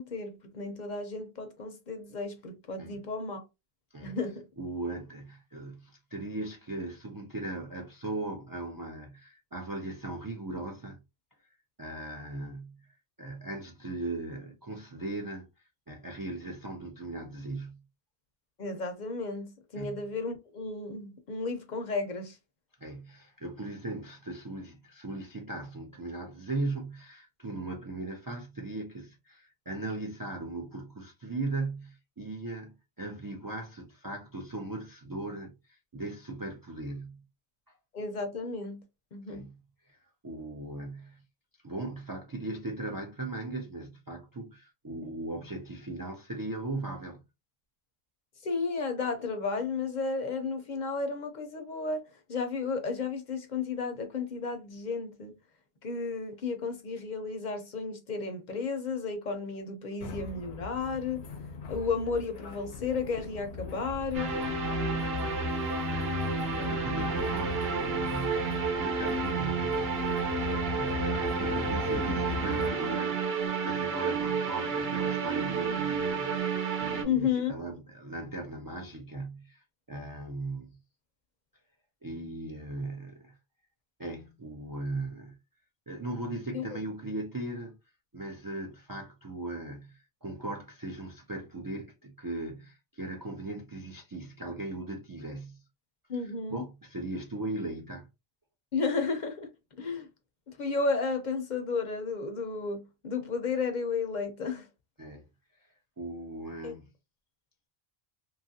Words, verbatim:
ter, porque nem toda a gente pode conceder desejos, porque pode ir para o mal. O, eh, terias que submeter a, a pessoa a uma avaliação rigorosa ah, ah, antes de conceder a, a realização de um determinado desejo. Exatamente. Tinha de haver um, um, um livro com regras. É. Eu, por exemplo, se te solicitasse um determinado desejo, tu, numa primeira fase, teria que analisar o meu percurso de vida e averiguar se, de facto, eu sou merecedor desse superpoder. Exatamente. Uhum. O, bom, de facto, irias ter trabalho para mangas, mas, de facto, o objetivo final seria louvável. Sim, dá trabalho, mas é, é, no final era uma coisa boa. Já viu, já viste a quantidade, a quantidade de gente que, que ia conseguir realizar sonhos de ter empresas, a economia do país ia melhorar, o amor ia prevalecer, a guerra ia acabar. Uhum. Lanterna mágica um, e uh, é o uh, não vou dizer que Eu- também o queria ter, mas uh, de facto uh, concordo que seja um superpoder que, que, que era conveniente que existisse, que alguém o detivesse. Uhum. Bom, serias tu a eleita. Fui eu a, a pensadora do, do, do poder, era eu a eleita. É. O, uh,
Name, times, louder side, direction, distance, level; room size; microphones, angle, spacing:
voice 1, 0.0-3.4 4.0-4.4 18.6-22.4 37.9-38.8 39.1-39.4 48.4-55.4 55.8-61.2 61.7-64.3 77.0-77.7 86.5-86.7 96.1-96.6 98.7-99.5 99.8-100.1 100.5-104.7 106.6-106.8, left 4 dB, 55° left, 0.6 m, -33 dB
voice 2, 4.6-11.0 11.8-15.5 15.9-17.8 19.8-20.1 22.8-37.2 39.3-39.6 39.9-41.2 41.6-47.2 66.2-70.1 70.3-73.2 73.6-76.5 76.8-80.8 82.0-83.4 84.0-85.4 85.9-87.7 88.1-95.6 96.5-98.1 105.0-105.3 106.0-106.9, right 2 dB, 35° right, 0.3 m, -38 dB
sound 1, 60.0-72.7, left 4 dB, 85° left, 0.9 m, -38 dB
sound 2, 64.1-77.0, right 4 dB, 75° right, 0.9 m, -30 dB
2.8 x 2.4 x 2.6 m
omnidirectional pair, 1.0 m